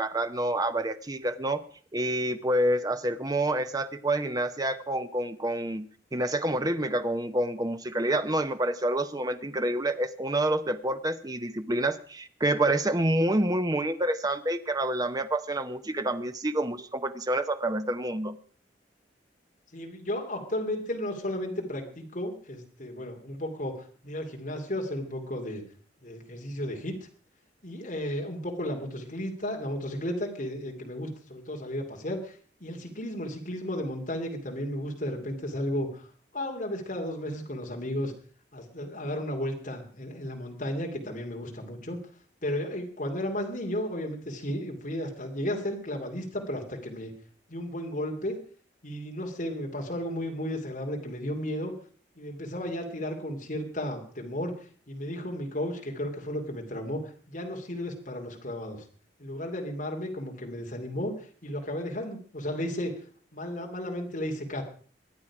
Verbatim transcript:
agarrar, ¿no? A varias chicas, ¿no? Y pues hacer como ese tipo de gimnasia con, con, con gimnasia como rítmica, con, con, con musicalidad, ¿no? Y me pareció algo sumamente increíble. Es uno de los deportes y disciplinas que me parece muy, muy, muy interesante y que la verdad me apasiona mucho y que también sigo muchas competiciones a través del mundo. Sí, yo actualmente no solamente practico, este, bueno, un poco de ir al gimnasio, hacer un poco de, de ejercicio de HIIT y eh, un poco la motocicleta, la motocicleta que, eh, que me gusta sobre todo salir a pasear, y el ciclismo, el ciclismo de montaña que también me gusta. De repente salgo ah, una vez cada dos meses con los amigos a, a dar una vuelta en, en la montaña, que también me gusta mucho. Pero eh, cuando era más niño, obviamente sí, fui hasta, llegué a ser clavadista, pero hasta que me dio un buen golpe y no sé, me pasó algo muy, muy desagradable que me dio miedo y me empezaba ya a tirar con cierta temor, y me dijo mi coach, que creo que fue lo que me traumó: ya no sirves para los clavados. En lugar de animarme, como que me desanimó y lo acabé dejando. O sea, le hice, mal, malamente le hice cara.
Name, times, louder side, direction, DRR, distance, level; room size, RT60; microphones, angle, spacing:
voice 1, 0.0-1.6 1.9-18.4, right 1 dB, 20° right, 10 dB, 0.8 m, -28 dB
voice 2, 19.7-23.8 24.0-25.6 26.0-27.0 27.6-36.0 36.3-38.1 38.5-42.0 42.4-47.1 47.5-48.4 48.8-51.7 52.2-54.5 54.9-57.0 57.3-58.8 59.2-61.1 61.4-62.9 63.3-64.6, left 1 dB, 45° left, 2 dB, 2.7 m, -34 dB
23.0 x 9.3 x 4.8 m, 0.44 s
head